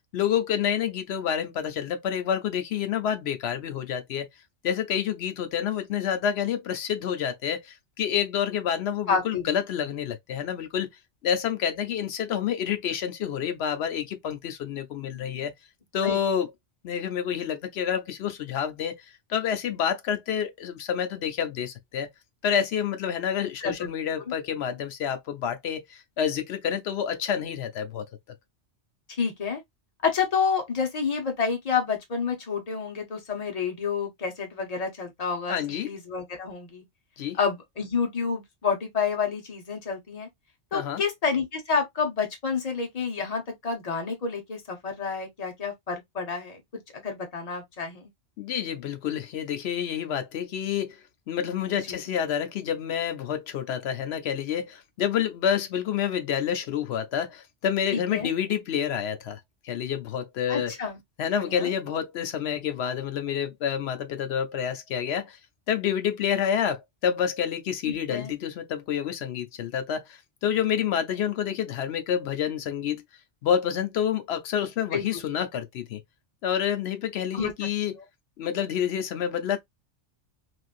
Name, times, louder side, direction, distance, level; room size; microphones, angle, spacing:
voice 1, 0.1-4.3 4.6-10.9 11.2-15.5 15.9-16.5 16.8-19.0 19.3-22.1 22.4-28.1 35.5-35.9 37.2-37.4 40.7-41.0 48.4-51.0 51.3-59.4 59.6-60.7 61.2-65.4 65.7-73.0 73.4-76.0 76.4-78.0 78.4-79.6, left 8 dB, 65° left, 0.9 m, -28 dB
voice 2, 9.1-9.5 16.0-16.4 23.6-23.9 29.2-29.6 30.0-36.8 37.4-40.3 40.7-46.6 46.9-48.1 51.9-52.0 57.9-58.3 60.5-61.0 61.4-61.7 67.9-68.3 74.9-75.0 77.3-77.5, left 5 dB, 35° left, 1.0 m, -29 dB
3.3 x 2.6 x 2.5 m
omnidirectional pair, 1.2 m